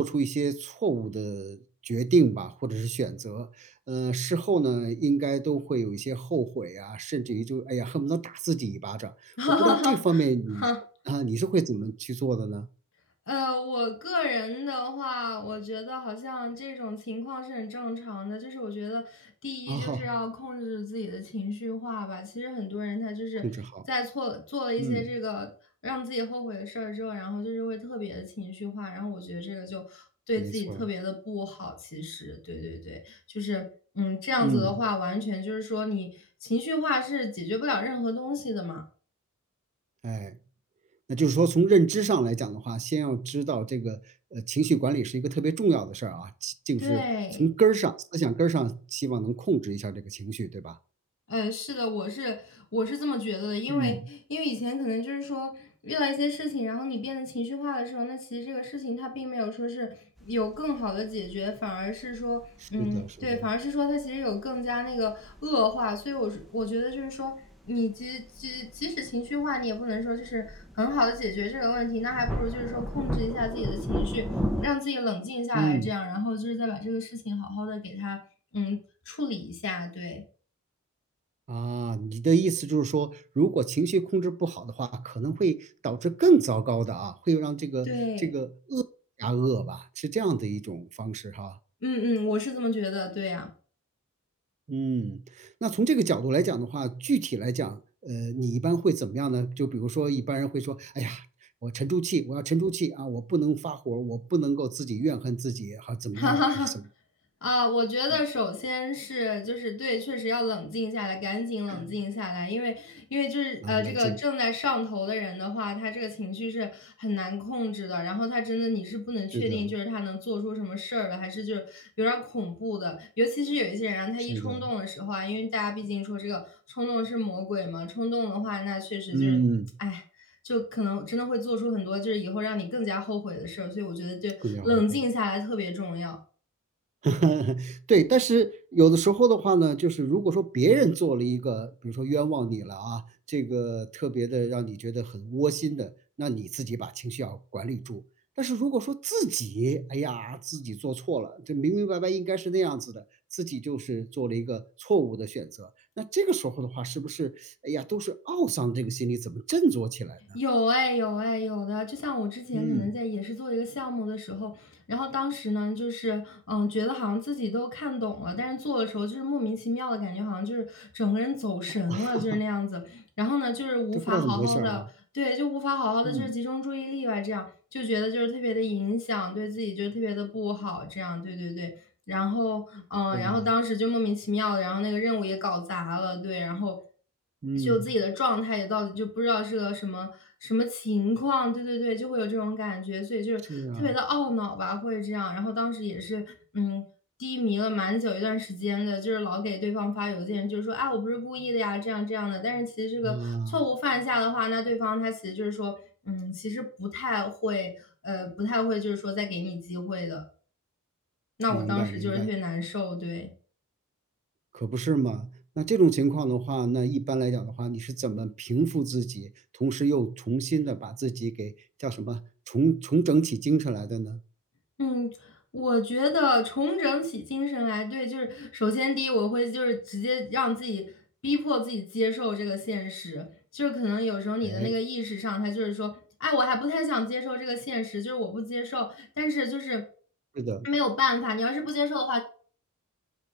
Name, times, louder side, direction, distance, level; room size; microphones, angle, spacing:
voice 1, 0.0-9.1 9.6-10.6 11.1-12.7 19.7-20.1 23.4-23.8 24.8-25.0 30.4-30.8 34.3-34.7 40.0-40.3 41.1-44.0 44.3-47.0 47.4-50.8 53.7-54.1 62.8-63.4 75.5-75.9 81.5-88.8 89.2-91.5 94.7-101.2 101.6-106.4 111.7-111.8 113.6-114.2 119.3-119.6 124.3-124.6 129.1-129.7 134.4-134.7 137.0-145.9 146.2-148.0 148.4-153.0 153.3-155.7 156.0-160.2 162.5-162.9 171.9-172.4 173.9-174.8 176.0-176.3 183.1-183.4 187.4-187.8 193.5-193.9 203.0-203.5 211.5-212.3 214.5-215.3 215.6-219.3 219.6-221.5 221.8-224.2 234.4-234.7 240.4-240.7, right 4 dB, 30° right, 0.3 m, -27 dB
voice 2, 9.4-10.0 10.6-10.8 13.3-23.4 23.9-25.5 25.8-33.6 33.9-36.1 36.4-38.8 46.8-47.5 51.3-62.4 62.7-67.3 67.7-74.3 74.6-78.2 78.5-78.8 79.1-80.2 87.9-88.3 91.8-93.5 106.1-106.7 107.4-126.4 126.7-129.4 129.8-130.0 130.4-134.3 134.6-136.2 160.3-174.8 175.1-177.5 177.7-181.7 182.1-186.7 187.5-190.1 190.4-196.8 197.2-205.7 206.0-207.7 208.0-210.2 211.4-213.3 224.8-230.9 231.2-233.3 233.5-235.9 236.2-239.8 240.6-242.2, left 2 dB, 60° left, 1.4 m, -29 dB
sound 1, 60.2-74.7, equal, ahead, 0.7 m, -36 dB
5.2 x 4.7 x 4.4 m
head